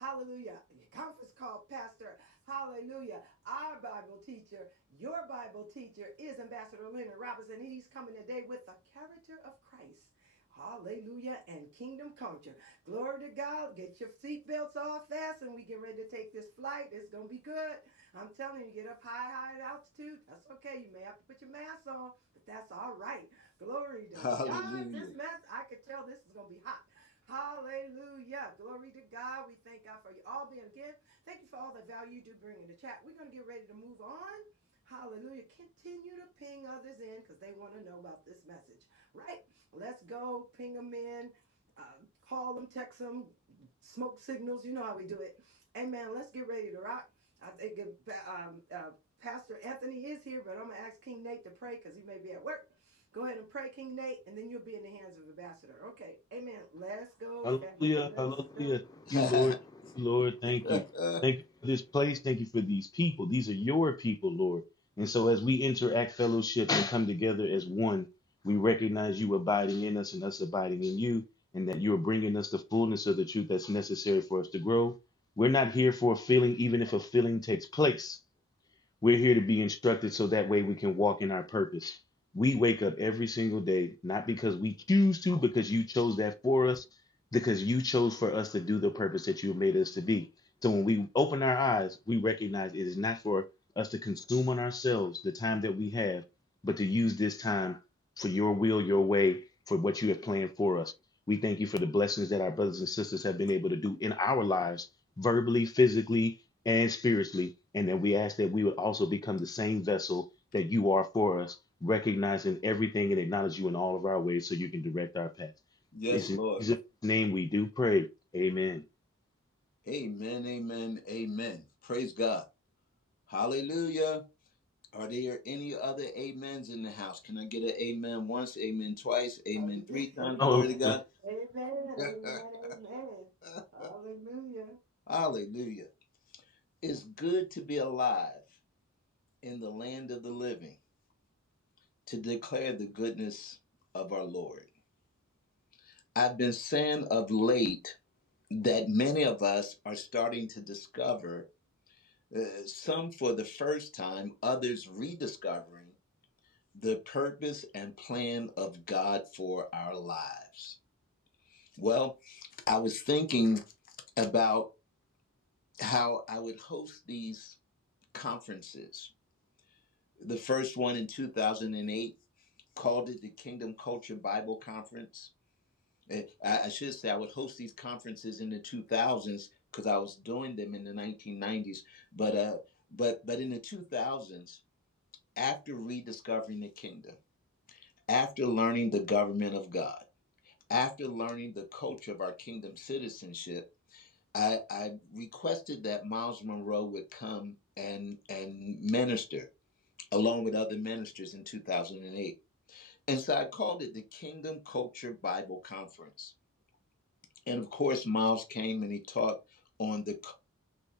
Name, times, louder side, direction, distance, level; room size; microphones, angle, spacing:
voice 1, 0.0-22.1 22.5-34.5 34.9-41.3 41.8-47.1 47.4-58.3 58.6-58.8 129.6-130.8 131.2-133.3 133.7-134.8, right 3 dB, 55° right, 0.7 m, -43 dB
voice 2, 24.2-25.1 59.1-59.6 60.6-61.2 115.9-116.6 119.9-122.4 123.3-124.2 124.9-131.0 132.0-132.4 133.4-133.9 135.1-135.9 136.8-138.4 139.4-140.7 142.1-143.6 143.9-144.6 146.1-147.9 148.5-151.4 152.3-155.9 156.7-160.7 161.8-163.6 164.2-164.6 165.8-167.5 168.1-169.1 170.2-172.1 172.8-175.3 176.1-179.5 179.7-182.6 182.9-184.6 185.4-187.1 188.1-190.0 190.7-193.6 193.9-194.1 194.3-199.5 200.1-202.3 202.7-206.3 207.5-209.3 209.8-210.3, left 3 dB, 45° left, 0.7 m, -33 dB
voice 3, 57.4-58.8 59.1-59.5 60.0-60.8 61.2-61.4 61.6-64.6 65.0-68.1 68.4-71.2 71.5-75.0 75.4-78.2 79.0-82.0 82.3-86.8 87.3-90.3 90.6-93.4 93.8-96.2 96.6-97.8 98.2-100.9 101.3-104.9 105.2-106.3 106.7-110.2 110.5-115.5 116.1-116.8 117.0-118.1 118.3-118.8 130.4-130.9, left 2 dB, 20° left, 0.4 m, -29 dB
3.3 x 3.1 x 2.6 m
head